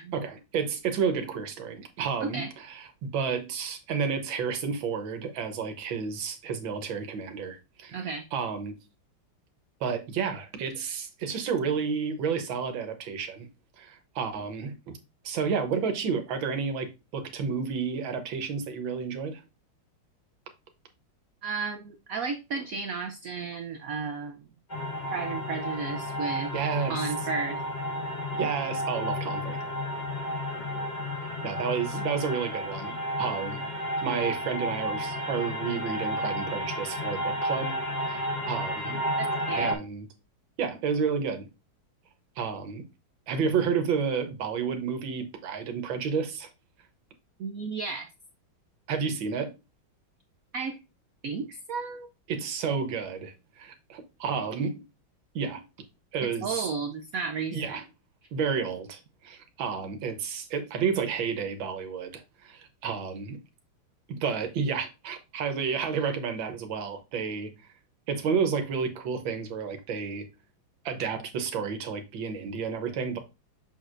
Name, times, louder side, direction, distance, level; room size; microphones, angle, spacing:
voice 1, 0.1-8.8 9.8-13.5 13.8-15.0 15.2-19.4 26.5-27.0 28.3-29.6 31.2-39.0 39.6-40.1 40.6-41.5 42.4-42.9 43.3-46.5 48.9-49.5 52.3-54.8 55.4-55.6 56.1-56.6 57.5-57.8 58.3-63.4 64.1-67.7 68.1-70.3 70.9-73.2, right 6 dB, 70° right, 1.8 m, -31 dB
voice 2, 2.2-2.5 7.9-8.3 21.4-24.5 25.1-26.5 26.9-27.6 28.4-28.5 39.2-39.8 47.4-48.1 50.5-50.8 51.2-52.1 56.2-57.8, right 5 dB, 90° right, 0.7 m, -33 dB
sound 1, 24.7-39.7, equal, 25° left, 1.1 m, -32 dB
6.7 x 6.3 x 2.5 m
omnidirectional pair, 2.2 m